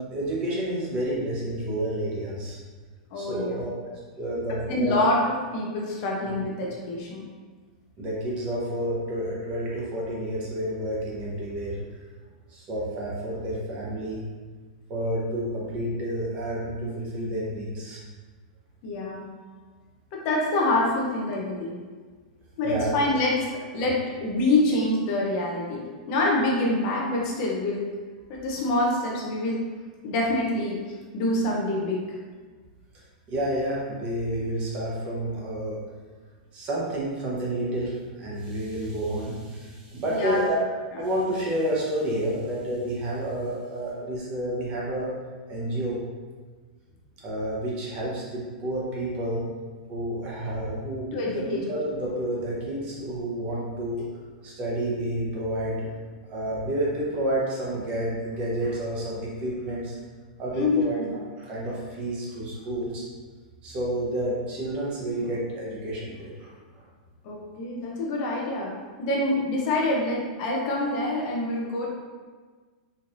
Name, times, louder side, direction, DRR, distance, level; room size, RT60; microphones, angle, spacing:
voice 1, 0.0-2.6 3.1-3.7 4.2-5.1 6.2-6.5 8.0-11.8 12.5-14.2 14.9-18.0 22.6-23.1 23.8-23.9 33.3-35.8 36.5-40.6 40.9-45.1 45.5-46.0 47.2-49.4 49.9-51.1 51.3-51.4 51.7-54.1 54.4-56.0 56.3-60.0 60.4-63.0 63.6-66.8, right 1 dB, 25° right, -5 dB, 0.9 m, -30 dB
voice 2, 3.1-3.6 4.7-7.2 18.8-19.3 20.1-21.7 22.6-23.3 23.7-27.8 28.3-29.6 30.0-30.8 31.1-32.0 40.1-40.4 51.1-51.6 60.5-61.1 67.2-68.7 69.0-71.9, left 2 dB, 40° left, -2 dB, 0.7 m, -26 dB
4.3 x 3.1 x 2.5 m, 1.5 s
supercardioid pair, 160°, 5 cm